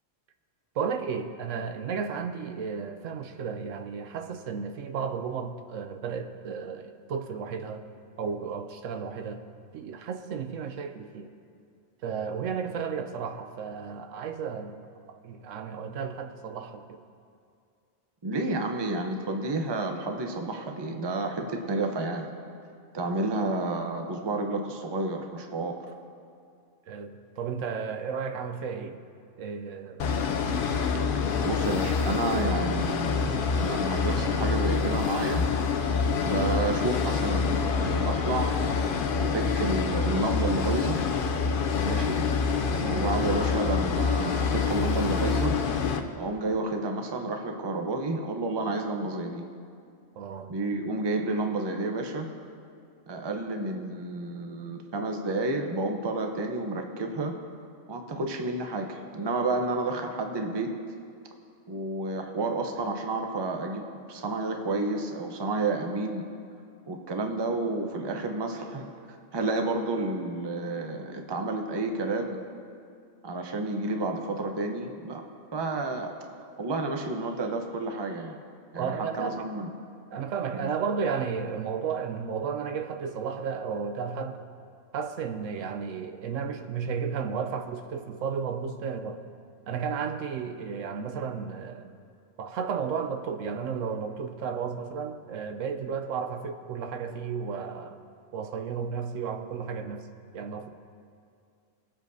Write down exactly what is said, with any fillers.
بقول لك ايه، انا النجف عندي آه، فيها مشكله. يعني حاسس ان في بعض الرمد آه، بدات آه، تطفي لوحدها او او تشتغل لوحدها. في حاسس ان في مشاكل فيها. ف وهي نجفه غاليه بصراحه، فعايزه يعني اوديها لحد يصلحها وكده. ليه يا عم؟ يعني توديها لحد يصلحها ليه؟ ده حتة نجفة يعني. تعملها بصباع رجلك الصغير، مش حوار. آه، طب انت ايه رايك اعمل فيها ايه؟ آه، بص يا باشا، انا يعني لما بتحصل حاجة زي كده معايا بشوف مثلا، بطلع افك اللمبة اللي بايظة. ماشي. وبعد يا باشا لما افك اللمبة اللي بايظة، اقوم جاي واخدها مثلا رايح للكهربائي، اقول له والله انا عايز لمبة زي دي. اه بيقوم جايب لي لمبة زي دي يا باشا. اقل من خمس دقايق بقوم طالع تاني ومركبها، وما بتاخدش مني حاجه. انما بقى ان انا ادخل حد البيت وحوار اصلا عشان اعرف اجيب صنايعي كويس او صنايعي امين والكلام ده، وفي الاخر مثلا هلاقي برضو ال- اتعملت اي كلام علشان يجي لي بعد فتره تاني. لا. ف والله انا ماشي بالمبدأ ده في كل حاجه يعني. يعني اه انا حتى فاهمك. مثلا. انا فاهمك انا برضو يعني موضوع ان موضوع ان انا اجيب حد يصلح ده او ده لحد. حاسس ان يعني انها مش مش هيجيب همه وادفع فلوس كتير في الفاضي وهتبوظ تاني برضه. انا كان عندي يعني مثلا آه، حتى موضوع اللابتوب. يعني انا لو اللابتوب بتاعي باظ مثلا، آه، بقيت دلوقتي بعرف افك كل حاجه فيه و- واصينه بنفسي واعمل كل حاجه بنفسي يعني لو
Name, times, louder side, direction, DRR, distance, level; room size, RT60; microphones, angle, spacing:
voice 1, 0.7-7.8 8.2-9.4 9.7-11.3 12.0-14.9 15.2-17.0 26.9-29.0 29.4-30.1 42.7-43.0 50.2-50.6 78.8-79.4 80.1-84.4 84.9-89.2 89.7-91.9 92.4-98.0 98.3-100.1 100.3-100.7, right 6 dB, 80° right, 7 dB, 1.0 m, -33 dB
voice 2, 18.2-22.3 22.9-25.8 31.4-35.7 36.2-38.5 39.2-41.0 41.8-42.2 42.9-45.5 46.2-49.4 50.5-52.3 53.1-57.3 57.9-60.7 61.7-63.8 64.1-66.3 66.9-72.4 73.2-75.2 75.5-76.1 76.6-78.4 78.7-79.7 80.6-80.7, right 2 dB, 25° right, 3 dB, 0.7 m, -30 dB
sound 1, 30.0-46.0, left 5 dB, 55° left, 0.7 m, -26 dB
22.0 x 7.6 x 2.7 m, 2.3 s
omnidirectional pair, 1.3 m